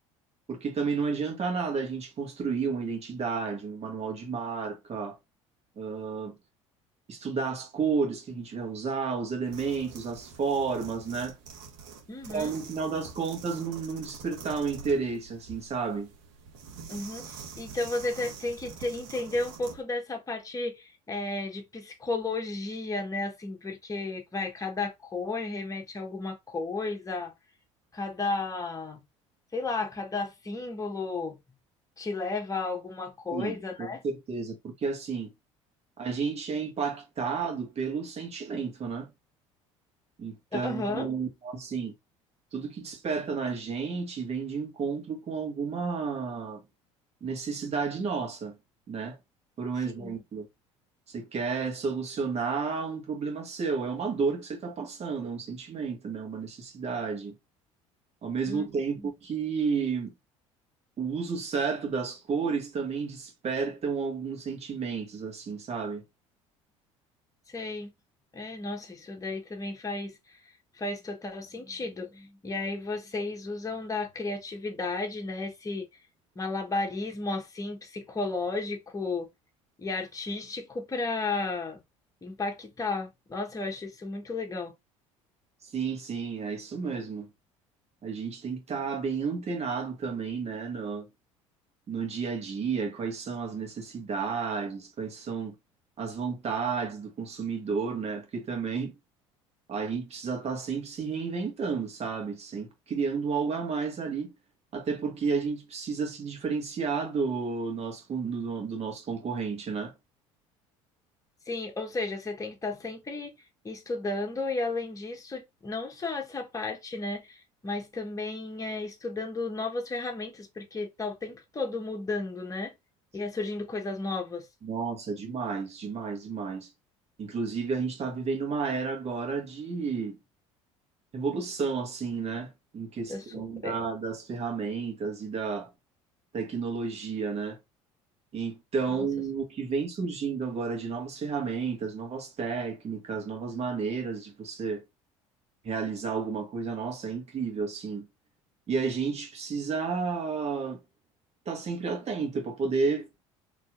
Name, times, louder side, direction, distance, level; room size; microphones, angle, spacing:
voice 1, 0.5-5.2 5.8-6.4 7.1-11.4 12.3-16.1 33.3-35.3 36.0-39.1 40.2-41.9 42.5-46.6 47.2-48.6 48.9-49.2 49.6-50.5 51.1-57.4 58.2-60.1 61.0-66.0 85.6-87.3 88.0-91.1 91.9-95.5 96.0-99.0 99.7-104.3 104.7-109.9 124.6-126.7 127.2-130.2 131.1-135.7 136.3-137.6 138.3-144.8 145.6-148.1 148.7-150.8 151.5-153.1, right 5 dB, 40° right, 1.8 m, -32 dB
sound 1, 9.5-19.8, right 5 dB, 70° right, 1.5 m, -46 dB
voice 2, 12.1-12.5 16.9-27.3 27.9-29.0 29.5-31.4 32.0-34.0 40.5-41.1 50.0-50.2 58.5-58.7 59.0-59.1 67.5-67.9 68.3-75.9 76.3-79.3 79.8-81.8 82.2-84.7 111.4-113.3 113.6-122.7 123.1-124.5 133.1-133.8 139.0-139.1, left 3 dB, 20° left, 1.4 m, -33 dB
4.3 x 3.3 x 2.5 m
hypercardioid pair, 65°, 16 cm